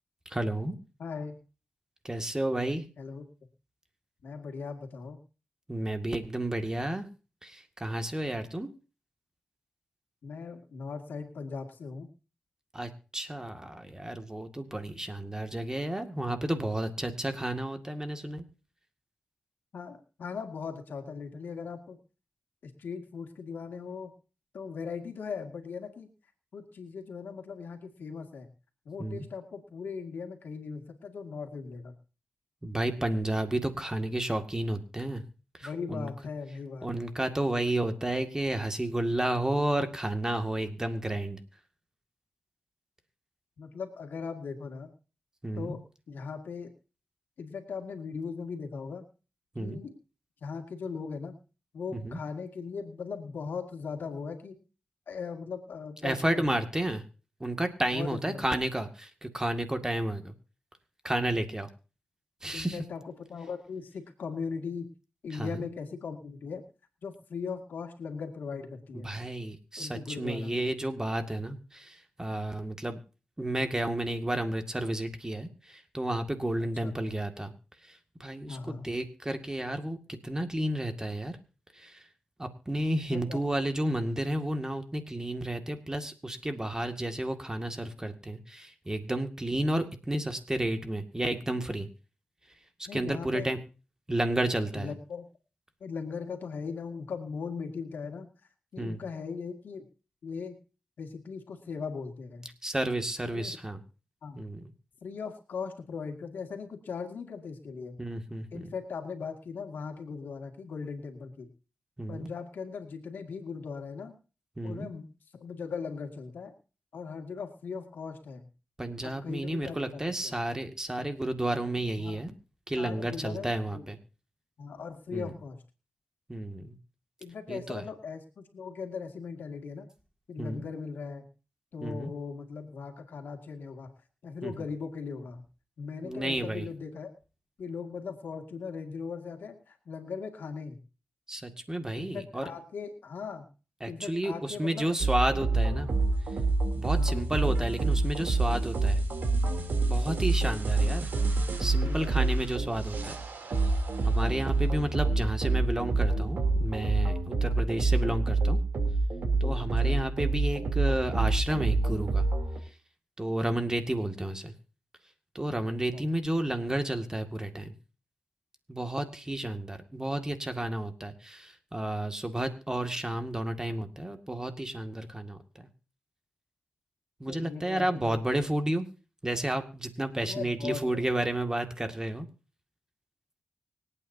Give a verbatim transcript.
Hello. हाय। कैसे हो भाई? हेलो। मैं बढ़िया, आप बताओ। मैं भी एकदम बढ़िया। कहाँ से हो यार तुम? मैं नॉर्थ साइड पंजाब से हूँ। अच्छा। यार वो तो बड़ी शानदार जगह है यार, वहाँ पे तो बहुत अच्छा अच्छा खाना होता है, मैंने सुना है। हाँ, खाना बहुत अच्छा होता है लिटरली। अगर आप स्ट्रीट फूड्स के दीवाने हो तो वैरायटी तो है, बट ये ना कि कुछ चीज़ें जो है ना, मतलब यहाँ की फेमस है। वो हम्म। टेस्ट आपको पूरे इंडिया में कहीं नहीं मिल सकता जो नॉर्थ में मिलेगा। भाई पंजाबी तो खाने के शौकीन होते हैं। वही बात उनको है, वही बात है। उनका तो वही होता है कि हंसी गुल्ला हो और खाना हो एकदम ग्रैंड। मतलब अगर आप देखो ना, तो हम्म। यहाँ पे इनफैक्ट आपने वीडियोस में भी देखा होगा कि हम्म। यहाँ के जो लोग हैं ना, वो हम्म। खाने के लिए मतलब बहुत ज्यादा वो है कि अ, मतलब अ, क्या एफर्ट बोलते हैं। मारते हैं। उनका टाइम बहुत होता है एफर्ट। खाने का, कि खाने को टाइम आ गया, खाना लेके आओ। इनफैक्ट आपको पता होगा कि सिख कम्युनिटी इंडिया हाँ। में एक ऐसी कम्युनिटी है जो free of cost langar provide करती है भाई उनके सच में गुरुद्वारा में। ये जो बात है ना, आ, मतलब मैं गया हूँ, मैंने एक बार अमृतसर विज़िट किया है, तो वहाँ पे गोल्डन अच्छा। टेम्पल गया था। भाई हाँ उसको हाँ। देख करके यार, वो कितना क्लीन रहता है यार। अपने हिंदू मतलब वाले जो मंदिर हैं वो ना उतने क्लीन रहते, प्लस उसके बाहर जैसे वो खाना सर्व करते हैं, एकदम क्लीन और इतने सस्ते रेट में या एकदम फ्री। उसके नहीं, अंदर यहाँ पूरे पे टाइम लंगर चलता है। लंगर ये लंगर का तो है ही ना। उनका मोन मोटिव क्या है ना, कि हम्म। उनका है ये कि ये बेसिकली इसको सेवा बोलते हैं। सर्विस ये सर्विस, हाँ। हाँ, हम्म। फ्री ऑफ कॉस्ट प्रोवाइड करते हैं, ऐसा नहीं कुछ चार्ज नहीं करते इसके लिए। हम्म। हम्म। हम्म। इनफैक्ट आपने बात की ना वहाँ के गुरुद्वारा की, गोल्डन टेम्पल की। हम्म। पंजाब के अंदर जितने भी गुरुद्वारा है ना, हम्म। उनमें सब जगह लंगर चलता है और हर जगह फ्री ऑफ कॉस्ट है। आप पंजाब में कहीं ही पे नहीं, भी मेरे को जाके खा लगता है सकते हो। सारे सारे गुरुद्वारों में यही हाँ, है कि सारे लंगर गुरुद्वारे चलता है वहाँ फ्री। पे। हाँ, और free of hmm. Cost. Hmm. In fact ये तो ऐसा है। मतलब ऐसे कुछ लोगों के अंदर ऐसी मेंटेलिटी है ना कि हम्म। लंगर मिल रहा है तो हम्म। वो मतलब वहाँ का खाना अच्छा नहीं होगा, या फिर वो हम्म। गरीबों के लिए होगा। मैंने तो नहीं ऐसा भी भाई, लोग देखा है कि लोग मतलब फॉर्च्यूनर रेंज रोवर से आते हैं लंगर में खाने ही। सच में भाई। इनफैक्ट और आके, हाँ, इनफैक्ट एक्चुअली आके उसमें जो मतलब स्वाद होता है ना, बहुत हाँ, सिंपल होता है, लेकिन उसमें जो स्वाद होता है बहुत ही शानदार यार। सिंपल खाने में जो स्वाद होता है, हमारे यहाँ पे भी, मतलब जहाँ से मैं बिलोंग करता हूँ, मैं उत्तर प्रदेश से बिलोंग करता हूँ, तो हमारे यहाँ पे भी एक आश्रम है एक गुरु का, तो रमन रेती बोलते हैं उसे। तो रमन अच्छा। रेती में जो लंगर चलता है पूरे टाइम, बहुत ही शानदार, बहुत ही अच्छा खाना होता है। अ, सुबह और शाम दोनों टाइम होता है और बहुत ही शानदार खाना होता है। मुझे सही है लगता है यार, आप मतलब। बहुत बड़े फूडी हो, जैसे आप जितना मैं पैशनेटली बहुत फूड के बारे में बात कर रहे हो।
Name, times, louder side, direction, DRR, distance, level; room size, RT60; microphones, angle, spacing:
voice 1, 0.3-0.8 2.0-2.8 5.7-7.1 7.4-8.7 12.7-18.4 29.0-29.3 32.6-35.2 35.5-36.1 36.8-41.4 45.4-45.8 49.6-49.8 51.9-52.2 56.0-57.0 57.4-60.3 61.0-61.7 62.4-62.8 65.3-65.7 68.9-73.0 73.4-77.5 77.8-81.4 81.7-82.0 82.4-91.9 92.9-93.6 94.1-94.9 98.8-99.0 102.6-103.8 104.4-104.6 108.0-108.7 112.0-112.3 114.6-114.9 118.8-122.3 122.7-124.0 125.1-125.3 126.3-126.8 127.5-127.8 130.4-130.6 131.8-132.1 134.4-134.5 136.0-136.7 141.3-142.5 143.8-145.9 146.7-149.0 149.8-151.1 151.6-153.2 154.0-158.6 159.4-162.3 163.2-164.5 165.3-167.7 168.7-175.7 177.2-178.9 179.2-182.3, right 1 dB, 20° right, 6 dB, 2.1 m, -31 dB
voice 2, 1.0-1.4 3.0-3.3 4.2-5.2 10.2-12.1 19.7-22.0 22.6-24.1 24.5-26.1 26.5-28.5 28.9-31.9 35.6-37.2 43.6-44.9 45.6-45.8 46.1-46.7 47.4-49.0 49.6-49.9 50.4-51.4 51.7-54.6 55.1-56.6 57.9-58.5 62.5-64.9 65.2-66.6 67.0-69.1 69.8-70.7 76.8-76.9 78.5-78.9 83.1-83.4 92.9-93.5 94.7-95.3 95.8-98.3 98.7-99.8 100.2-100.6 101.0-102.5 103.3-103.5 104.2-104.4 105.0-108.0 108.5-111.5 112.1-114.1 114.6-116.5 116.9-118.5 119.0-120.4 121.6-122.2 122.8-123.9 124.6-125.6 127.2-129.9 130.3-131.3 131.7-133.9 134.2-135.5 135.8-137.1 137.6-140.8 141.9-143.4 143.8-144.9 146.9-147.2 151.9-152.3 157.4-157.7 159.6-160.0 165.9-166.0 177.3-178.2 180.2-181.1, left 5 dB, 80° left, 4 dB, 2.1 m, -39 dB
sound 1, 145.0-162.6, right 3 dB, 80° right, 3.1 m, -27 dB
24.5 x 8.9 x 2.8 m, 0.34 s
cardioid pair, 45°, 3 cm